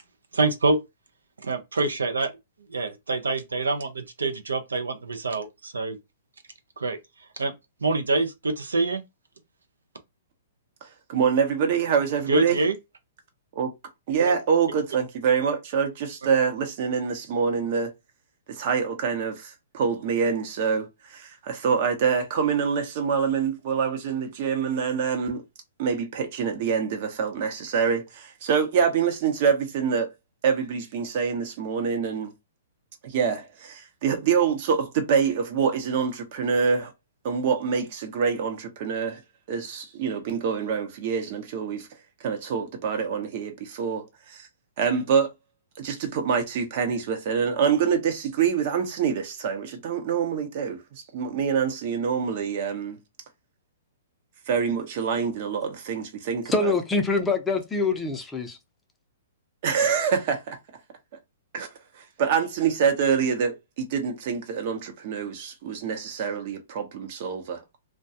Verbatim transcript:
Thanks, Paul. I appreciate that. Yeah, they, they, they don't want to do the job, they want the result. So, great. Uh, morning, Dave. Good to see you. Good morning, everybody. How is everybody? Good, you? All, yeah, all good, thank you very much. I was just uh, listening in this morning. The, the title kind of pulled me in, so I thought I'd uh, come in and listen while I'm in while I was in the gym, and then um, maybe pitch in at the end if I felt necessary. So yeah, I've been listening to everything that everybody's been saying this morning, and yeah, the the old sort of debate of what is an entrepreneur and what makes a great entrepreneur has, you know, been going around for years, and I'm sure we've kind of talked about it on here before. Um, but just to put my two pennies with it, and I'm going to disagree with Anthony this time, which I don't normally do. Me and Anthony are normally um, very much aligned in a lot of the things we think about. Daniel, can you put him back down to the audience, please? But Anthony said earlier that he didn't think that an entrepreneur was, was necessarily a problem solver.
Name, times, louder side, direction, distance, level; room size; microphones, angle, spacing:
voice 1, 0.3-0.8 1.4-2.3 2.7-6.0 6.8-7.0 7.4-7.5 7.8-9.0 12.3-12.7, right 3 dB, 85° right, 0.5 m, -25 dB
voice 2, 10.8-12.6 13.5-13.7 14.1-17.9 18.5-25.4 25.8-30.1 30.4-32.3 33.0-36.9 37.2-39.2 39.5-41.9 42.2-44.5 44.8-45.3 45.8-53.0 54.5-56.8 59.6-60.6 61.5-61.7 61.9-67.6, right 6 dB, 50° right, 0.7 m, -26 dB
voice 3, 56.5-58.6, left 3 dB, 10° left, 0.5 m, -25 dB
2.3 x 2.2 x 2.7 m
hypercardioid pair, 125°, 0 cm